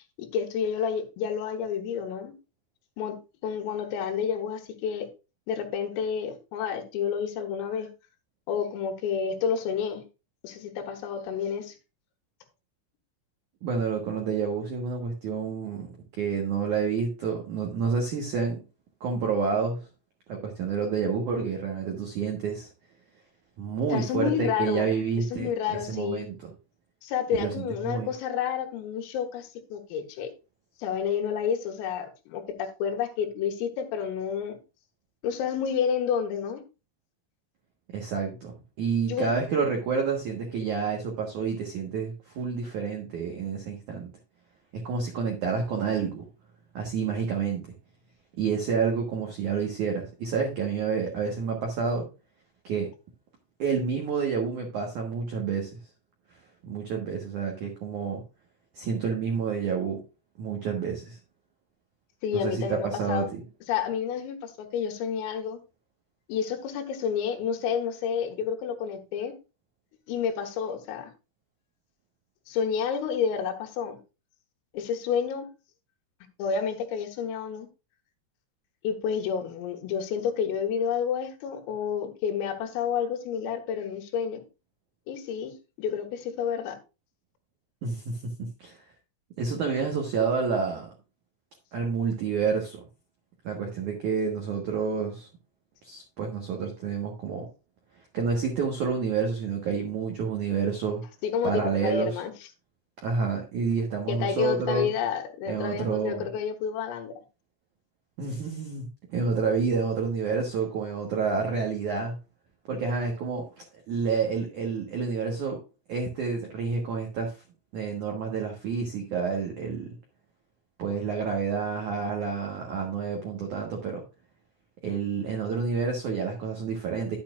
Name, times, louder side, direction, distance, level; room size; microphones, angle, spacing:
voice 1, 0.2-2.4 3.0-5.1 5.5-7.9 8.5-10.0 10.4-11.7 23.9-24.9 25.3-26.3 27.0-30.3 30.8-34.6 35.2-36.6 39.1-39.3 62.2-63.3 63.7-65.6 66.3-69.4 70.1-71.1 72.5-74.0 74.7-75.5 76.4-77.7 78.8-84.5 85.1-86.8 101.2-102.3 104.1-107.2, left 7 dB, 85° left, 3.8 m, -30 dB
voice 2, 13.6-15.9 16.2-18.6 19.0-19.9 20.3-22.7 23.6-26.4 27.4-27.5 27.8-28.1 37.9-44.1 44.8-46.3 46.7-47.6 48.4-52.1 52.6-52.9 53.6-55.7 56.6-58.2 58.7-60.0 60.4-61.2 62.3-63.4 87.8-88.8 89.4-90.9 91.7-92.8 93.4-95.3 95.8-97.5 98.1-101.0 101.4-102.2 103.0-104.9 105.5-106.2 108.2-112.2 112.7-113.4 113.7-115.6 115.9-117.4 117.7-119.9 120.8-124.0 124.8-127.2, right 5 dB, 80° right, 1.7 m, -29 dB
11.0 x 8.6 x 2.4 m
omnidirectional pair, 5.8 m